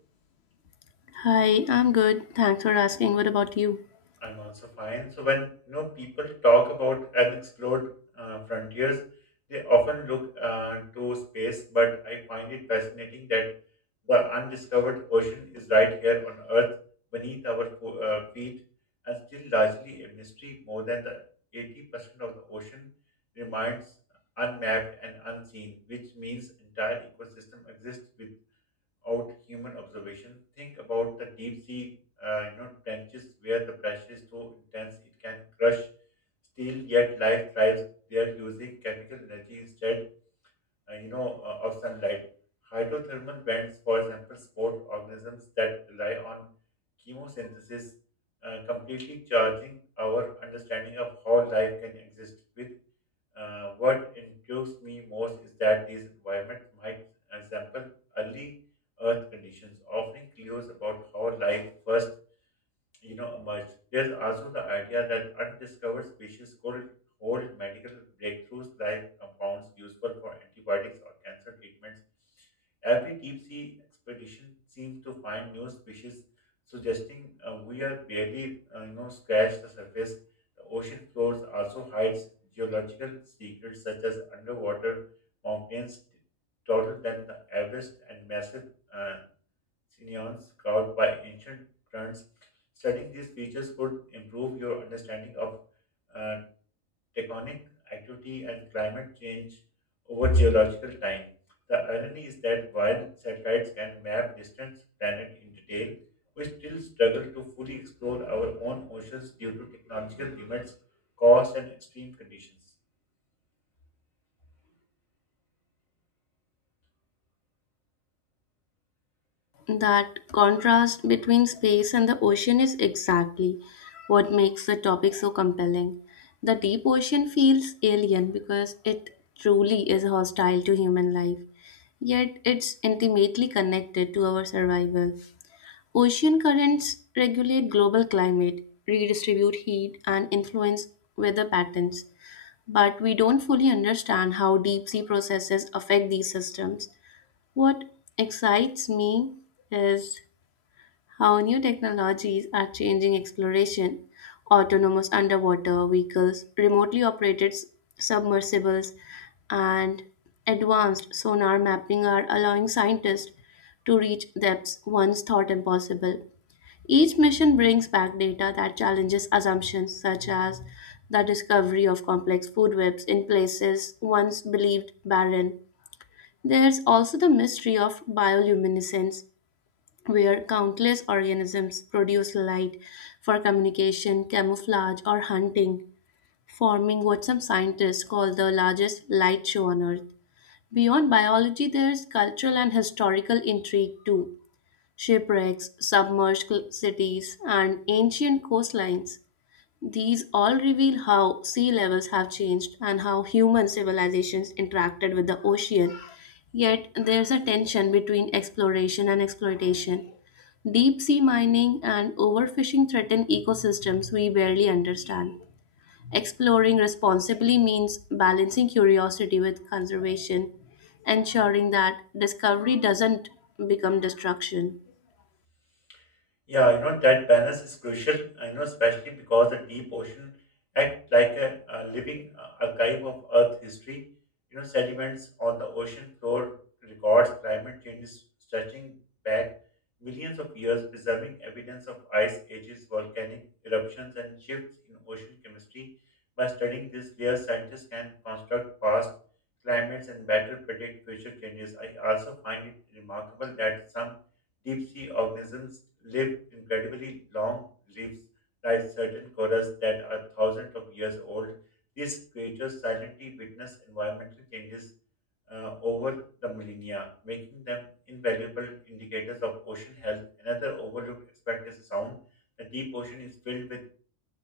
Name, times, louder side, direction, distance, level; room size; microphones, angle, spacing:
voice 1, 1.1-3.8 119.7-125.9 126.4-129.0 129.4-131.4 131.6-131.7 132.0-135.2 135.6-138.6 138.9-140.8 141.2-146.8 147.6-147.9 148.2-149.3 149.7-150.2 151.2-157.7 158.0-160.0 160.5-163.3 163.9-166.2 166.9-175.5 176.4-179.2 180.1-185.8 186.6-190.0 190.7-194.3 195.0-199.2 199.8-210.0 210.6-215.3 216.0-220.5 221.0-223.2 223.6-224.7, left 8 dB, 55° left, 1.2 m, -24 dB
voice 2, 4.2-9.0 9.5-13.5 14.1-16.7 17.1-18.5 19.0-21.2 21.5-22.9 23.4-23.8 24.4-27.3 27.5-28.3 29.0-31.9 32.2-34.9 35.2-35.9 36.6-37.8 38.1-40.0 40.9-42.2 42.7-46.5 47.1-47.9 48.4-52.3 52.6-52.7 53.4-57.0 57.3-57.9 58.1-58.5 59.0-62.1 63.0-63.7 63.9-66.9 67.2-70.4 70.7-71.4 71.8-71.9 72.8-73.7 74.1-74.5 74.8-76.1 76.7-80.1 80.6-82.2 82.6-85.0 85.4-86.0 86.7-88.6 88.9-89.2 90.0-90.4 90.6-91.6 91.9-92.2 92.8-95.5 96.1-96.4 97.2-97.6 97.9-99.5 100.1-101.3 101.7-104.7 105.0-105.9 106.4-110.7 111.2-112.5 226.5-230.3 230.7-234.0 234.5-236.5 236.8-238.2 238.5-238.9 239.3-239.5 240.0-244.6 244.9-245.9 246.4-249.1 249.6-254.1 254.7-255.7 256.0-258.1 258.6-261.5 262.0-264.3 264.5-264.9 265.5-271.2 271.5-272.1 272.6-273.8, equal, 90° left, 5.4 m, -30 dB
19.5 x 7.0 x 4.1 m
omnidirectional pair, 1.4 m